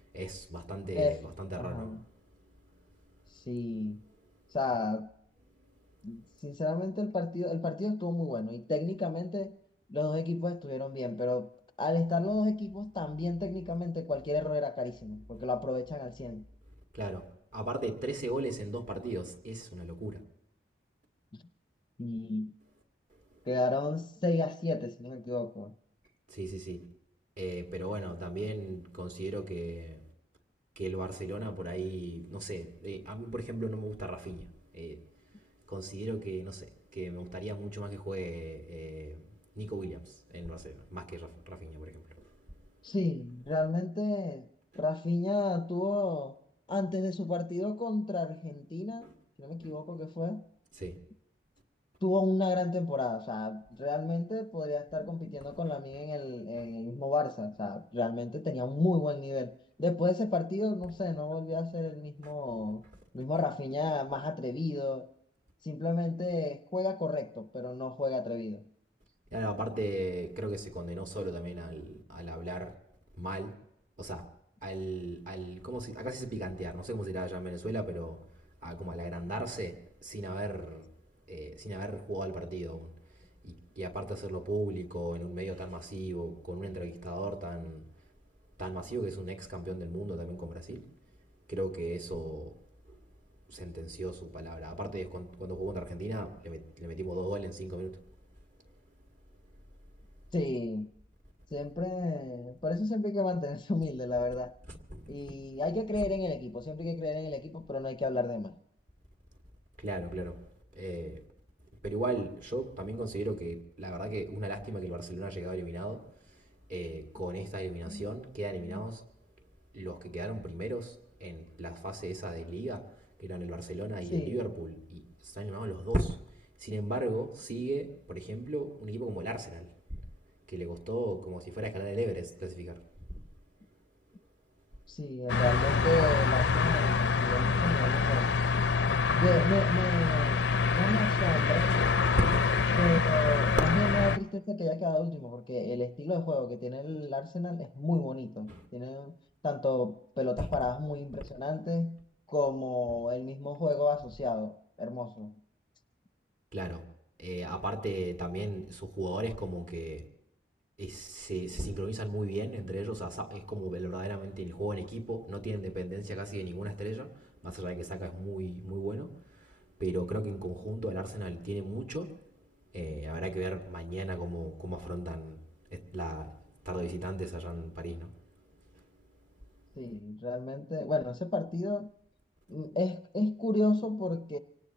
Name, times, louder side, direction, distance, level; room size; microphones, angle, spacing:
voice 1, 0.1-1.9 16.9-17.2 17.5-20.2 26.3-26.9 27.4-30.0 30.8-35.0 35.7-42.3 42.9-43.0 49.0-49.1 49.6-49.7 50.8-51.0 56.6-56.7 62.2-62.3 69.3-72.7 73.2-73.5 74.0-74.3 74.6-78.2 78.6-80.9 81.3-82.9 83.4-87.9 88.6-90.9 91.5-92.6 92.9-93.0 93.5-98.0 104.9-105.2 109.8-110.4 110.7-111.2 111.8-116.0 116.3-116.4 116.7-119.0 119.7-122.9 123.2-126.2 126.6-130.0 130.5-132.8 142.2-142.5 148.5-148.7 156.5-156.8 157.2-160.1 160.8-172.1 172.7-178.1 178.5-178.8, right 1 dB, 45° right, 2.0 m, -37 dB
voice 2, 0.9-1.3 1.6-2.0 3.4-4.0 4.5-5.1 6.0-9.5 9.9-11.5 11.8-16.4 22.0-22.5 23.5-25.7 42.8-44.5 44.8-46.3 46.7-49.1 49.4-50.4 52.0-59.5 59.8-62.8 63.1-65.1 65.6-68.6 100.3-100.9 101.5-104.5 105.1-108.6 117.9-118.0 118.6-118.8 124.1-124.5 134.9-138.4 139.2-141.7 142.8-149.2 149.4-152.0 152.3-155.3 179.8-181.9 182.5-184.4, left 2 dB, 25° left, 0.5 m, -32 dB
sound 1, 135.3-144.2, left 5 dB, 75° left, 0.5 m, -26 dB
25.0 x 18.5 x 3.0 m
head